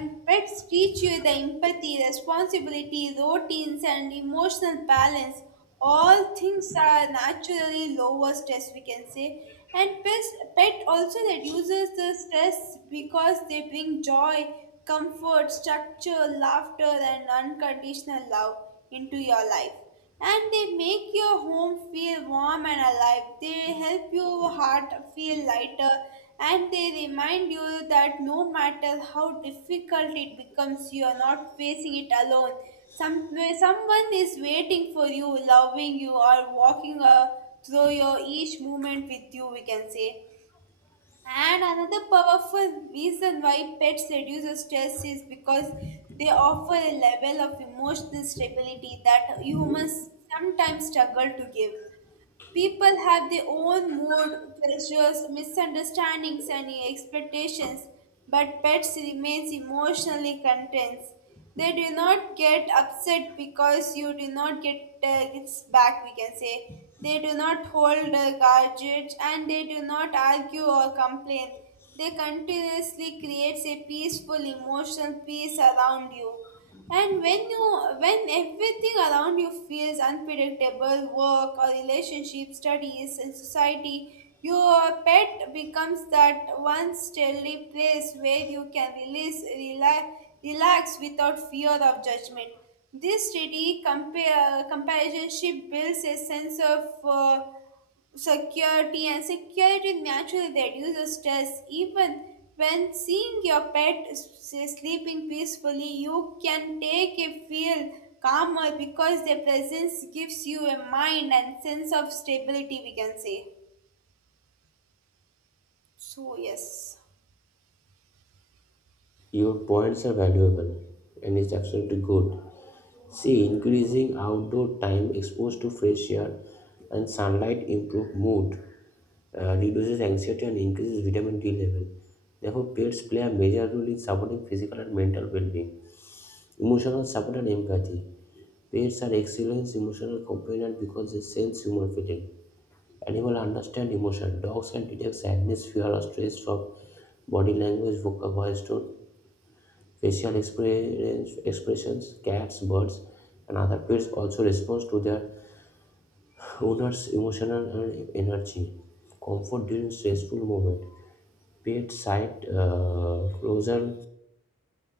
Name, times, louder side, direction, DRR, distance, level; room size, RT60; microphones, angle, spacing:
voice 1, 0.0-5.3 5.8-9.3 9.7-12.6 12.9-14.5 14.9-18.5 18.9-19.7 20.2-26.0 26.4-32.6 33.0-37.3 37.6-40.1 41.3-45.7 46.2-49.9 50.3-51.7 52.5-57.8 58.3-61.0 61.6-64.8 65.0-65.4 65.7-66.6 67.0-71.5 72.0-76.4 76.9-84.0 84.4-90.1 90.4-92.5 92.9-97.4 98.1-102.1 102.6-104.2 104.5-107.9 108.2-113.4 116.1-116.6, right 6 dB, 70° right, 11 dB, 0.5 m, -24 dB
voice 2, 49.5-49.9 52.4-52.6 54.1-54.4 56.5-56.6 57.6-57.7 71.9-72.0 75.5-75.6 76.7-76.8 119.3-120.8 121.2-128.6 129.3-131.9 132.4-135.7 136.0-138.0 138.4-138.5 138.7-142.2 143.0-146.6 146.9-148.9 150.0-153.0 153.5-155.6 156.4-158.7 159.2-160.8 161.6-164.1, equal, 10° left, 7 dB, 0.4 m, -27 dB
6.2 x 3.6 x 5.6 m, 0.76 s
head